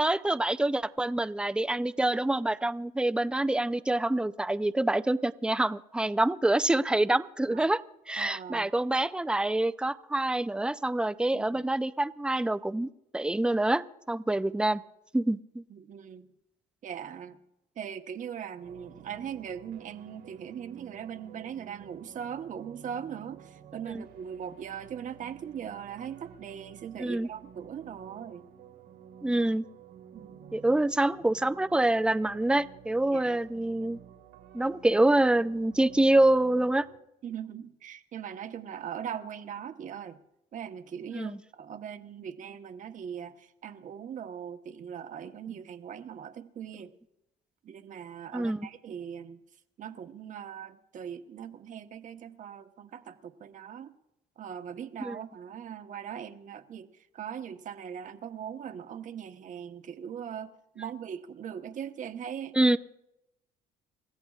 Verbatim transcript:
tới thứ bảy chủ nhật bên mình là đi ăn đi chơi đúng không, mà trong khi bên đó đi ăn đi chơi không được, tại vì thứ bảy chủ nhật nhà hàng hàng đóng cửa, siêu thị đóng cửa. À. Mà con bé nó lại có thai nữa, xong rồi cái ở bên đó đi khám thai đồ cũng tiện nữa nữa, xong về Việt Nam. Ừ. Dạ, thì kiểu như là em thấy kiểu em tìm hiểu thì em thấy người đó bên bên đấy người ta ngủ sớm, ngủ cũng sớm nữa, bên mình là mười một giờ chứ bên đó tám chín giờ là thấy tắt đèn, siêu thị Ừ. đóng cửa hết rồi. Ừ. Kiểu sống cuộc sống rất là lành mạnh đấy, kiểu Dạ. ờ, đúng kiểu ờ, chiêu chiêu luôn á. Nhưng mà nói chung là ở đâu quen đó chị ơi, với lại mình kiểu như Ừ. ở bên Việt Nam mình đó thì à, ăn uống đồ tiện lợi, có nhiều hàng quán họ mở tới khuya, nhưng mà ở bên Ừ. đấy thì nó cũng ờ, tùy, nó cũng theo cái cái cái phong, phong cách tập tục bên đó. Ờ, và biết đâu Ừ. hả qua đó em ờ, gì có nhiều sau này là anh có vốn rồi mở một cái nhà hàng kiểu ờ, món Việt cũng được đó chứ chứ em thấy Ừ.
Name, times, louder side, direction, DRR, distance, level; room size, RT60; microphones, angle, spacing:
voice 1, 0.0-14.8 15.1-15.6 23.9-24.0 27.0-27.3 29.2-29.6 30.5-34.0 34.5-36.9 41.1-41.4 48.3-48.7 55.0-55.2 62.5-62.8, right 1 dB, 5° right, 13 dB, 0.5 m, -26 dB
voice 2, 8.2-8.7 11.3-11.6 15.7-16.3 16.8-17.4 17.8-28.5 30.1-30.6 33.1-33.4 37.2-40.2 40.5-46.9 47.6-49.4 49.8-53.9 54.4-62.6, right 8 dB, 50° right, 8 dB, 1.1 m, -40 dB
sound 1, 18.6-37.0, right 8 dB, 90° right, 3.2 m, -52 dB
29.5 x 15.0 x 2.4 m, 0.86 s
cardioid pair, 110°, 17 cm